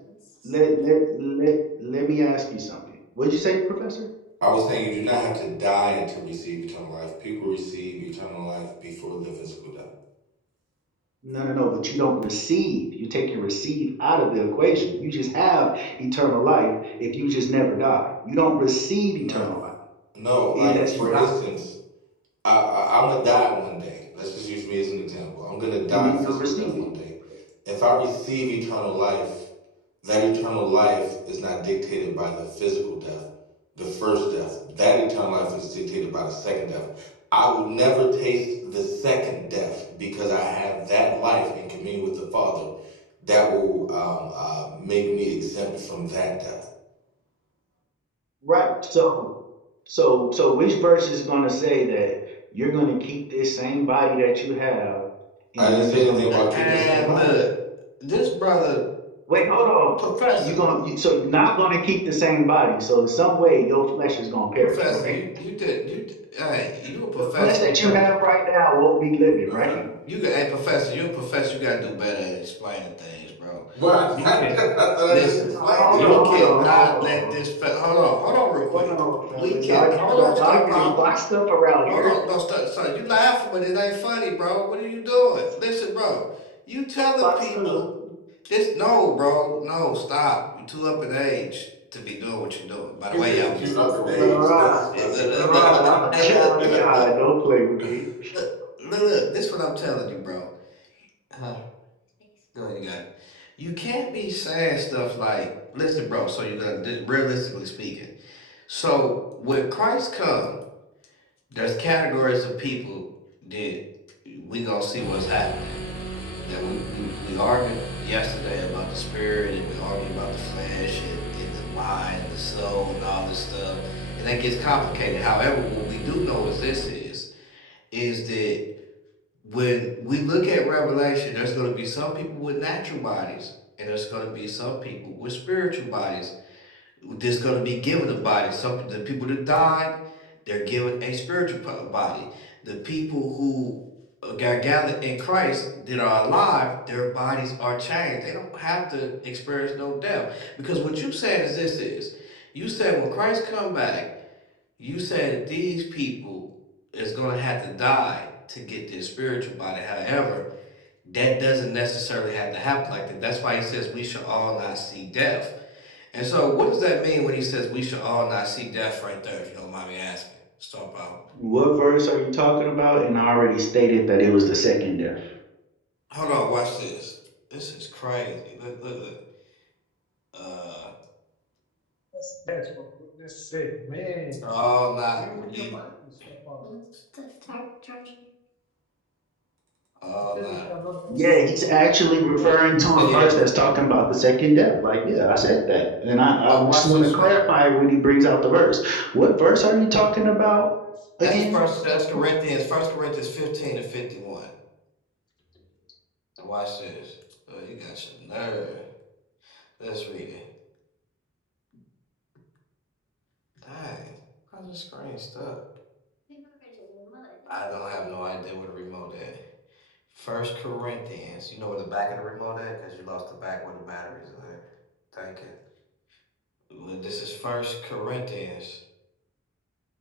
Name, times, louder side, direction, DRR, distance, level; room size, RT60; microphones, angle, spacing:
voice 1, 0.4-2.8 3.2-4.1 11.2-19.7 20.5-21.3 25.9-26.9 48.4-49.3 49.9-52.1 52.5-55.0 55.5-56.2 56.7-56.8 59.3-60.0 60.4-65.1 67.2-69.7 75.5-77.3 78.7-82.1 87.2-87.8 94.0-94.9 95.3-98.3 171.3-175.3 191.1-200.7 201.2-201.6, right 2 dB, 45° right, 1 dB, 0.4 m, -20 dB
voice 2, 4.4-9.8 19.2-19.5 20.1-21.6 22.4-27.1 27.7-29.4 30.0-33.2 33.8-42.7 43.2-46.6 55.6-57.2 73.7-76.1 93.1-95.2 95.6-95.7 97.8-97.9, right 1 dB, 75° right, -2 dB, 0.8 m, -23 dB
voice 3, 56.3-57.5 58.0-58.8 60.0-60.6 64.8-68.0 70.1-73.8 74.1-74.5 75.1-75.5 75.9-78.9 79.3-81.0 81.9-86.3 86.7-87.9 88.4-91.7 91.9-94.4 94.9-95.8 96.1-97.1 98.3-98.5 98.8-100.5 101.3-101.6 102.5-110.6 111.5-113.1 113.4-113.8 114.3-115.8 116.5-128.6 129.4-133.5 133.8-139.9 140.5-143.8 144.2-154.0 154.8-156.4 156.9-160.4 161.1-170.3 170.6-171.1 176.1-177.2 177.5-179.1 180.3-180.9 184.4-185.7 186.2-186.3 186.6-186.8 187.2-188.1 190.0-190.7 192.9-193.4 196.4-197.3 201.2-204.5 206.4-207.2 207.5-208.8 209.5-210.4 213.6-214.1 214.5-215.5 216.3-219.3 220.2-224.6 225.1-225.5 226.7-228.8, equal, 80° left, 2 dB, 0.5 m, -25 dB
sound 1, 114.9-126.8, right 1 dB, 50° left, 0.7 m, -33 dB
voice 4, 182.1-184.4 185.2-186.7 190.3-191.2 191.7-191.8 192.3-192.7 199.9-200.1, left 2 dB, 20° left, 1 dB, 0.3 m, -35 dB
2.2 x 2.2 x 2.6 m, 0.90 s
head